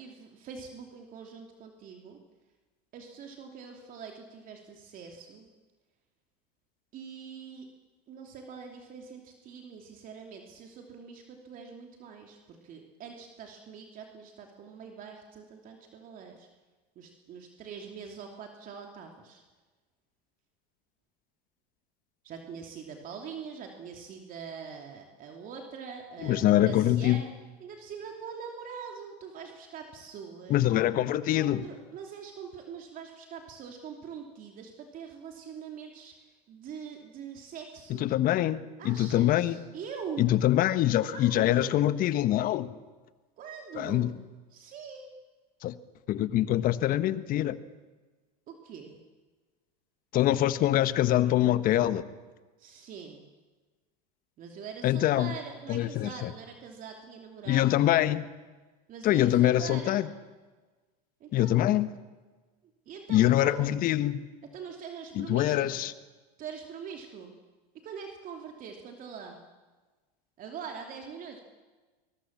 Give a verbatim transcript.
tive Facebook em conjunto contigo, as pessoas com quem eu falei, tu tiveste acesso, e não sei qual é a diferença entre ti e mim, sinceramente. Se eu sou promíscua, tu és muito mais, porque antes de estares comigo já tinhas estado com meio bairro de Santo Antônio dos Cavaleiros. Nos, nos três meses ou quatro já lá estavas. Já tinha sido a Paulinha, já tinha sido a, a outra. A, Mas não era convertido. Ainda por cima com o namorado. Tu vais buscar pessoas. Mas não era convertido. Mas, és, mas vais buscar pessoas comprometidas para ter relacionamentos de, de sexo. E tu também. Ah, e tu também. Eu? E tu também. E já, e já eras convertido, não? Quando? Quando? Sim. O que me contaste era mentira. O quê? Tu não foste com um gajo casado para um motel? Sim. Mas eu era então, solteira. Não era casado, não era casado, tinha namorado. E eu também. Mas então eu, eu também era solteiro. Então, e eu também. E, então, e eu não era convertido. Então, mas tu eras promíscuo. E tu eras. Tu eras promíscuo. E quando é que te converteste? Conta lá. Agora, há dez minutos.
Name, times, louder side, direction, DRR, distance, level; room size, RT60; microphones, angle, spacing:
voice 1, 0.0-2.2 2.9-5.5 6.9-7.7 8.1-16.5 17.0-19.4 22.2-27.3 27.6-30.7 31.3-38.1 38.8-40.4 41.1-41.9 43.4-44.2 44.5-45.1 48.5-49.0 52.6-53.2 54.4-57.8 58.9-60.1 61.2-61.7 62.9-63.5 64.5-65.8 66.4-67.3 67.8-69.4 70.4-71.4, right 6 dB, 45° right, 3 dB, 2.9 m, -43 dB
voice 2, 26.2-27.2 30.5-31.6 38.0-39.6 40.2-42.7 43.7-44.1 45.6-45.7 46.1-47.6 50.1-52.0 54.8-55.3 55.7-56.3 57.5-58.2 59.0-60.1 61.3-61.9 63.1-64.2 65.2-65.9, left 13 dB, 45° left, 13 dB, 1.3 m, -24 dB
23.5 x 21.0 x 7.4 m, 1.3 s
supercardioid pair, 115°, 20 cm